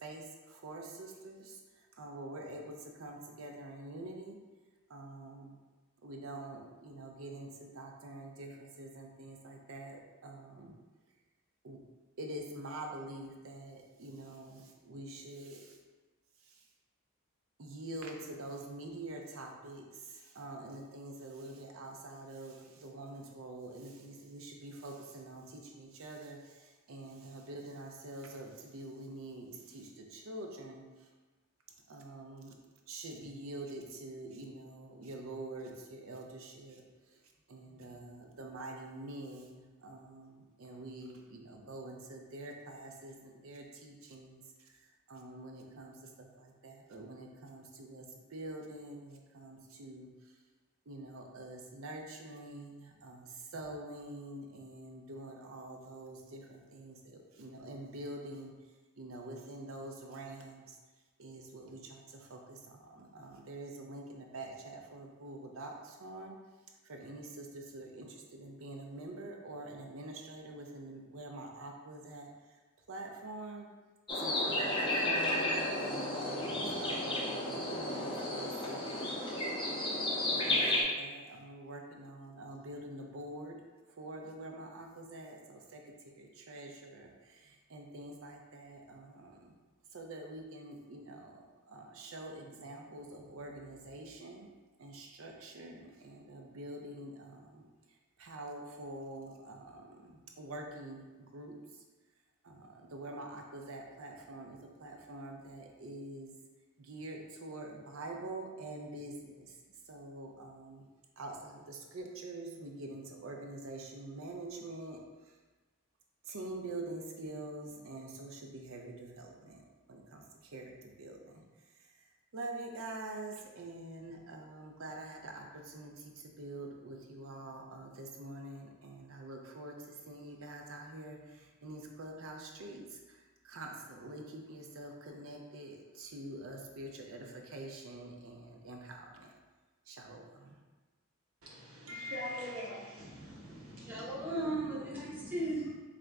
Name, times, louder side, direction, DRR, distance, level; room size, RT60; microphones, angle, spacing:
voice 1, 0.0-4.4 4.9-5.6 6.0-10.8 11.6-11.8 12.2-15.8 16.4-16.6 17.6-31.1 31.9-32.6 32.9-36.8 37.1-37.2 37.5-44.7 45.1-50.1 50.9-58.5 59.0-60.8 61.2-66.3 66.8-72.3 72.9-73.7 74.2-79.2 80.3-83.6 84.0-89.5 89.9-94.5 94.8-97.6 98.2-101.8 102.4-106.4 106.8-109.6 109.9-110.9 111.2-115.0 116.2-121.4 122.3-139.3 139.9-140.6, right 2 dB, 65° right, 2 dB, 0.6 m, -46 dB
sound 1, 74.1-80.8, left 1 dB, 25° left, 0.6 m, -33 dB
voice 2, 141.4-144.1, left 1 dB, 80° right, -4 dB, 1.0 m, -43 dB
voice 3, 143.0-145.7, right 1 dB, 10° right, -6 dB, 0.8 m, -37 dB
4.2 x 2.5 x 3.4 m, 1.3 s
head